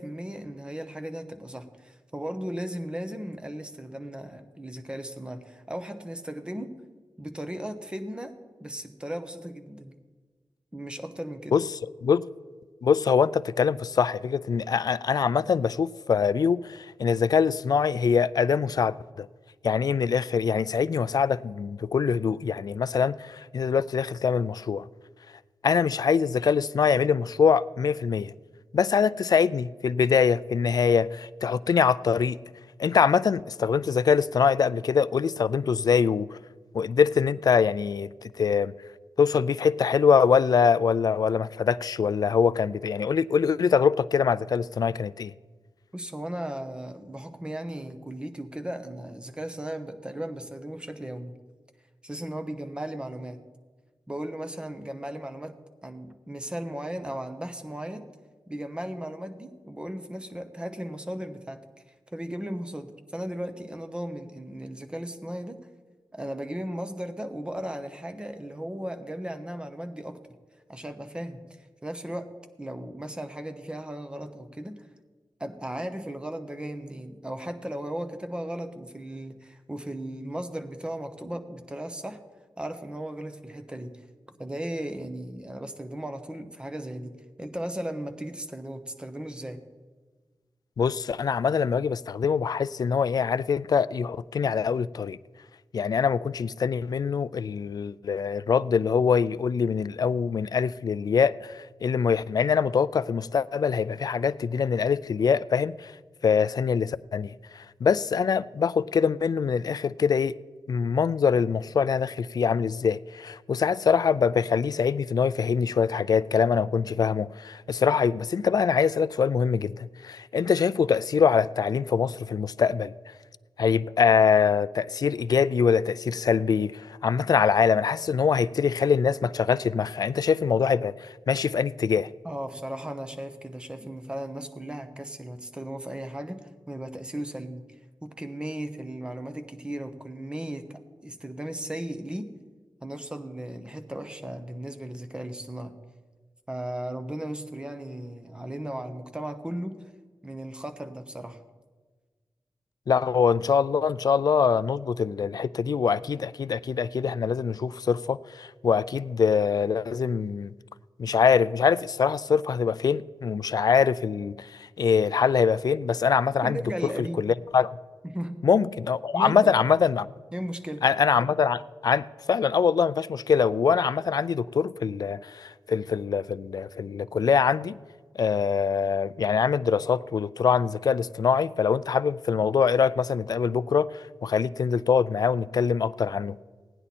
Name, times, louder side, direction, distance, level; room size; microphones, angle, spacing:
voice 1, 0.0-6.7 7.2-8.3 8.6-9.9 10.7-11.5 45.9-51.3 52.0-53.4 54.1-55.5 55.8-58.1 58.5-61.6 62.1-65.6 66.1-70.2 70.7-71.4 71.8-72.3 72.6-74.8 75.4-82.2 82.6-84.0 84.4-87.1 87.4-89.6 132.2-137.6 138.0-142.3 142.8-145.8 146.5-149.8 150.2-151.4 166.4-167.2 168.0-168.4 169.1-169.8 170.3-170.8, right 1 dB, 15° right, 1.0 m, -36 dB
voice 2, 12.8-19.3 19.6-24.9 25.6-28.3 28.7-32.4 32.8-36.4 36.7-38.7 39.2-45.3 90.8-95.2 95.7-105.9 106.2-110.3 110.7-122.9 123.6-132.1 152.9-160.5 161.0-166.6 167.2-167.7 168.4-170.1 170.8-177.8 178.2-186.4, left 6 dB, 60° left, 0.3 m, -24 dB
16.5 x 9.9 x 4.2 m
wide cardioid pair, 105°, 8 cm